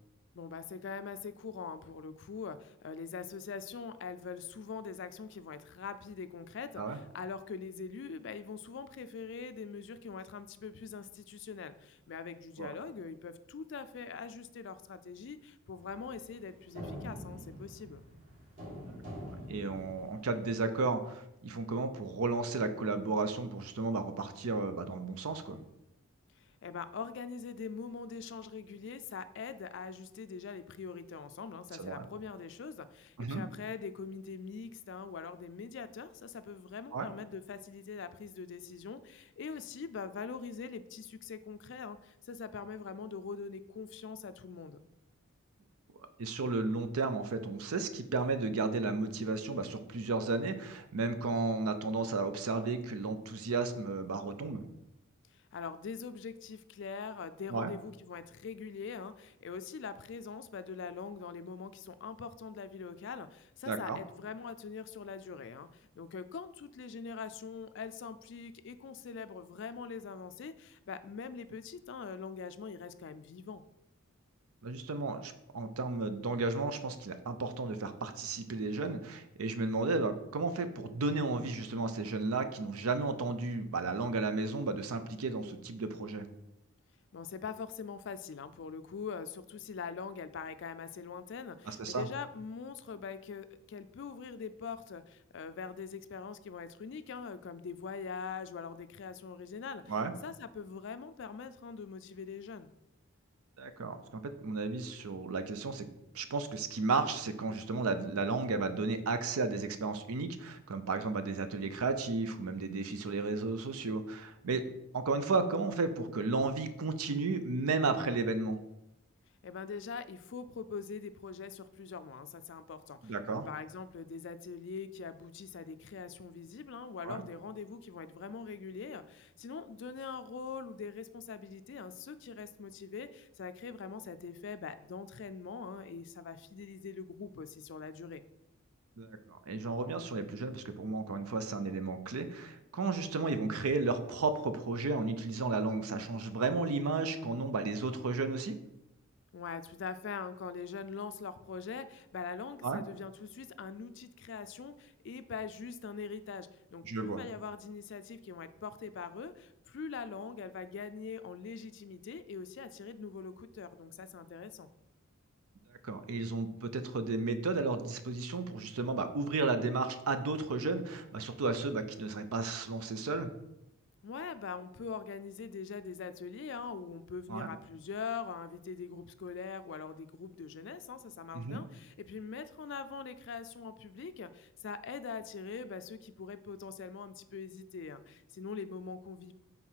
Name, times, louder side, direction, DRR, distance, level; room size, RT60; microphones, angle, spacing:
voice 1, 0.3-18.1 26.4-44.8 55.3-73.6 87.1-100.0 100.2-102.7 119.4-138.2 149.3-164.7 174.0-189.3, left 5 dB, 55° left, 13 dB, 0.3 m, -43 dB
sound 1, 15.8-20.6, equal, 40° right, 1.5 m, -46 dB
voice 2, 19.5-25.6 31.8-32.0 33.2-33.4 36.9-37.1 46.2-54.6 57.5-57.7 63.7-64.0 74.6-86.3 91.7-92.1 99.9-100.1 103.6-105.9 106.1-118.6 123.0-123.5 127.0-127.2 139.0-148.6 152.6-152.8 156.8-157.2 165.7-173.3 177.3-177.5 181.3-181.6, right 3 dB, 85° right, 10 dB, 0.6 m, -33 dB
4.6 x 3.8 x 5.6 m, 0.84 s
head